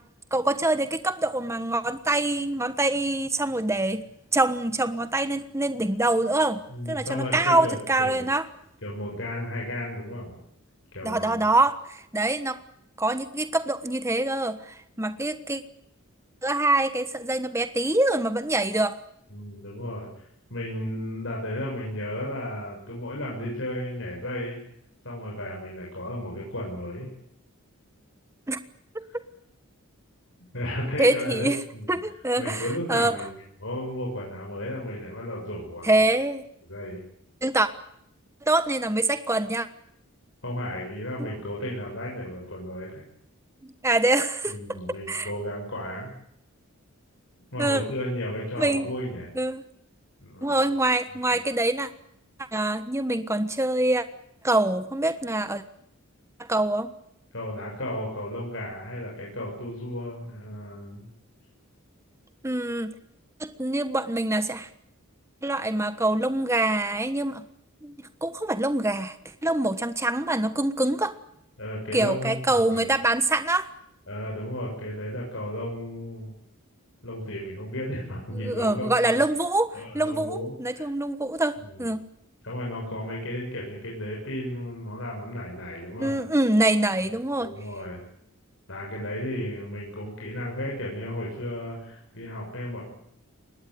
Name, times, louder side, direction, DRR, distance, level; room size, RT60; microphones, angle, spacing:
voice 1, 0.3-4.1 4.3-6.6 6.9-8.4 11.0-12.6 13.0-15.6 16.4-19.0 28.5-28.6 28.9-29.0 31.0-31.6 31.9-33.1 35.8-36.4 37.4-37.7 38.4-39.7 43.6-44.6 45.1-45.3 47.6-47.8 48.6-48.9 49.3-49.6 50.4-51.9 52.5-54.0 54.4-55.6 56.5-56.9 62.4-62.9 63.4-64.7 65.4-67.4 67.8-69.1 69.4-71.2 71.9-73.7 78.4-82.1 86.0-87.5, right 2 dB, 10° right, 11 dB, 1.3 m, -25 dB
voice 2, 6.7-8.2 8.8-10.3 10.9-11.5 19.3-20.2 20.5-24.6 25.0-27.1 30.5-32.0 32.4-33.3 33.6-36.1 36.7-37.0 40.4-43.0 44.5-46.1 47.5-49.3 50.2-50.7 51.2-51.4 57.3-61.1 71.6-72.9 74.1-76.3 77.0-79.2 79.7-80.9 81.6-81.9 82.4-86.2 87.4-88.0 88.7-92.8, left 1 dB, 60° left, -3 dB, 7.1 m, -34 dB
23.5 x 19.5 x 9.5 m, 0.74 s
head